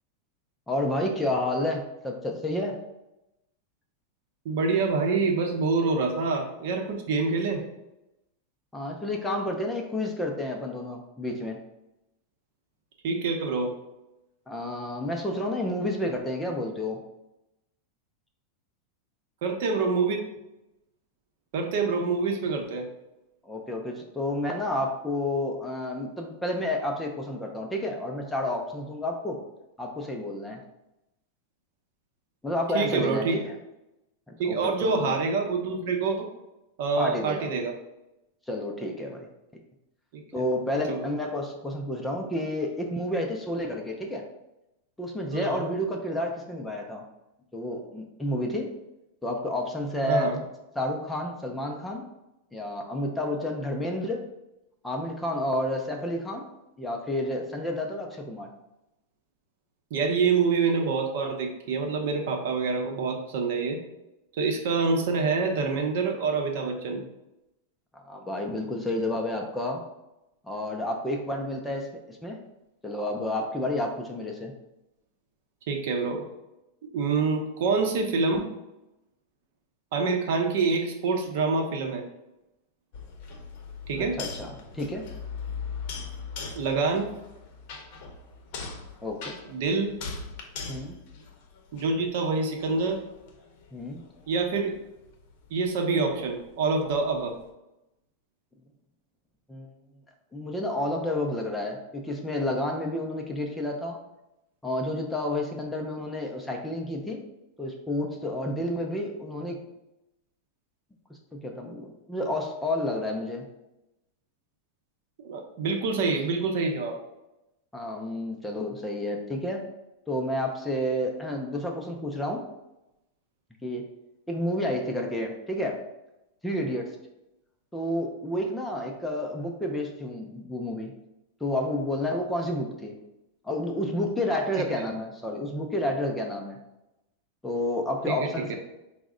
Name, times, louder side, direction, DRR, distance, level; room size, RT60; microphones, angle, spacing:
voice 1, 0.7-2.8 8.7-11.6 14.5-17.0 23.4-29.4 29.8-30.6 32.4-33.5 34.3-35.2 37.0-37.5 38.5-39.3 40.3-44.2 45.0-47.0 47.5-48.7 49.2-50.3 50.8-52.0 52.5-54.2 54.8-56.5 56.8-58.5 67.9-69.8 70.5-72.4 72.8-74.5 84.2-85.0 89.0-89.4 90.7-91.0 93.7-94.0 99.5-99.7 100.3-104.0 104.6-107.2 107.6-109.6 111.1-113.5 117.7-119.6 120.1-122.4 123.6-123.8 124.3-125.8 126.4-126.9 127.7-130.9 131.4-133.0 133.4-136.6 137.4-138.5, left 1 dB, 5° left, 0 dB, 0.4 m, -30 dB
voice 2, 4.4-7.6 13.0-13.7 19.4-20.2 21.5-22.9 32.7-33.4 34.4-36.3 36.8-37.7 40.1-40.2 40.9-41.0 45.3-45.6 50.0-50.4 59.9-63.8 64.3-67.0 75.7-76.2 76.9-78.5 79.9-82.0 83.9-84.2 86.5-87.1 89.5-89.9 91.7-93.0 94.3-94.8 95.5-97.4 115.2-117.0 134.8-134.9 138.1-138.5, right 4 dB, 60° right, 3 dB, 0.7 m, -26 dB
sound 1, 82.9-92.1 92.6-97.5, left 5 dB, 50° left, 0.7 m, -40 dB
4.5 x 2.1 x 3.6 m, 0.92 s
supercardioid pair, 155°, 0 cm